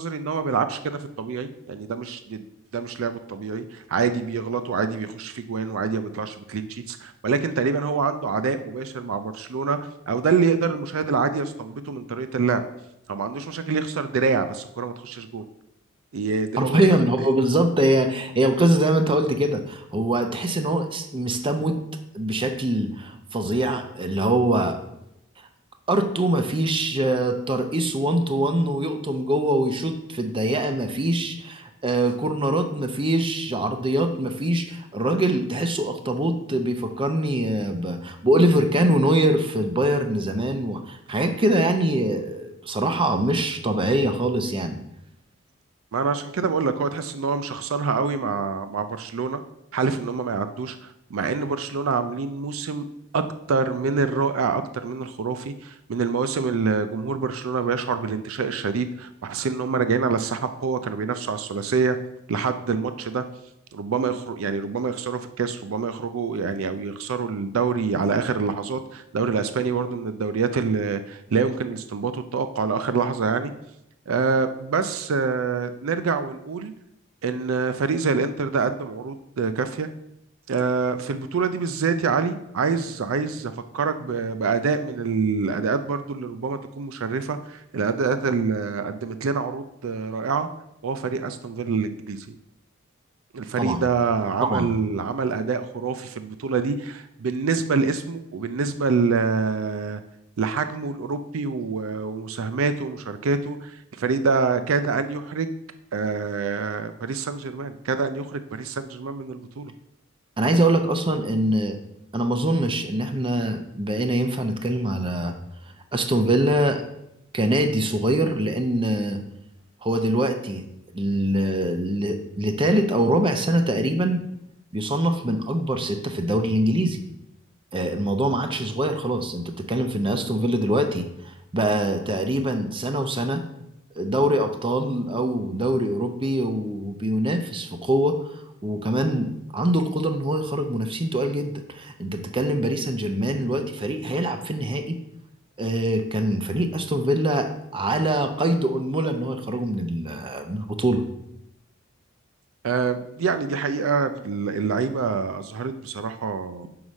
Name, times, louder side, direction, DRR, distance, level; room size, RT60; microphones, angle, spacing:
voice 1, 0.0-2.4 2.7-12.6 13.1-15.5 16.1-16.8 45.9-49.4 49.7-52.8 53.1-53.2 53.5-62.0 62.3-63.2 63.7-73.5 74.1-76.7 77.2-79.9 80.5-90.5 90.8-92.3 93.3-100.0 100.4-105.5 105.9-109.7 152.6-156.7, right 5 dB, 90° right, 10 dB, 0.5 m, -26 dB
voice 2, 16.6-21.8 22.1-24.8 25.9-44.8 93.6-93.8 94.4-94.7 110.4-111.8 112.1-115.3 115.9-116.8 117.3-119.2 119.8-120.6 120.9-124.2 124.7-127.0 127.7-133.4 134.0-138.2 138.6-145.0 145.6-151.0, right 1 dB, 25° right, 7 dB, 0.6 m, -23 dB
5.5 x 4.8 x 6.2 m, 0.82 s
head